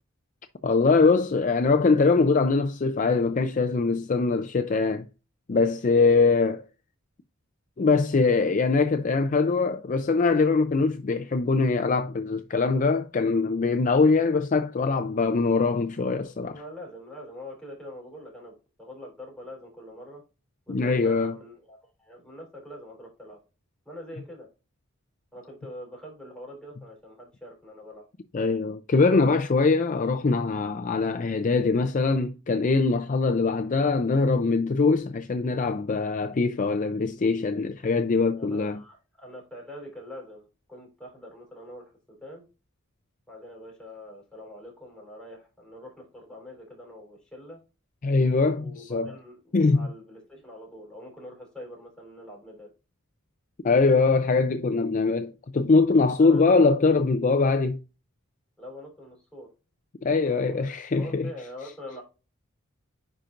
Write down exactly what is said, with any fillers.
والله بص، يعني هو كان تقريبا موجود عندنا في الصيف عادي، ما كانش لازم نستنى الشتاء يعني. بس بس يعني هي كانت أيام حلوة، بس أنا أهلي بقى ما كانوش بيحبوني ألعب بالكلام ده، كان بيمنعوني يعني، بس أنا كنت بلعب من وراهم شوية الصراحة. ما لازم لازم هو كده كده، ما بقول لك انا بتاخد لك ضربه لازم كل مره، وتلاقيها أيوه. من يعني من نفسك لازم هتروح تلعب. ما انا زي كده، انا كنت بخبي الحوارات دي اصلا عشان محدش يعرف ان انا بلعب. أيوه كبرنا بقى شوية، رحنا على إعدادي مثلا، كان إيه المرحلة اللي بعدها نهرب من الدروس عشان نلعب آه، فيفا ولا بلاي ستيشن، الحاجات دي بقى انا كلها. انا في اعدادي كان لازم كنت احضر مثلا اول حصتين، بعدين يا باشا السلام عليكم انا رايح نروح نفطر طعمية كده انا والشله، أيوه بالظبط. وبعدين على البلاي ستيشن على طول، او ممكن نروح السايبر مثلا نلعب ميدل. أيوه الحاجات دي كنا بنعملها. كنت بتنط من على السور بقى ولا بتهرب من البوابة عادي؟ لا بنط من السور. أيوه أيوه. هو فين يعني اصلا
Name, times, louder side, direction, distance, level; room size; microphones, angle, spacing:
voice 1, 0.6-5.0 5.5-6.6 7.8-16.6 20.7-21.4 28.3-38.8 48.0-49.1 49.5-49.9 53.6-57.8 60.0-61.3, left 4 dB, 35° left, 0.4 m, -22 dB
voice 2, 16.4-18.5 18.8-20.2 20.7-23.4 23.9-24.5 25.3-28.1 38.4-41.9 42.2-42.5 43.3-47.6 48.6-52.7 56.2-56.5 58.6-59.5 60.2-60.6 61.0-62.0, left 1 dB, 5° left, 3.7 m, -44 dB
10.0 x 4.4 x 2.5 m
head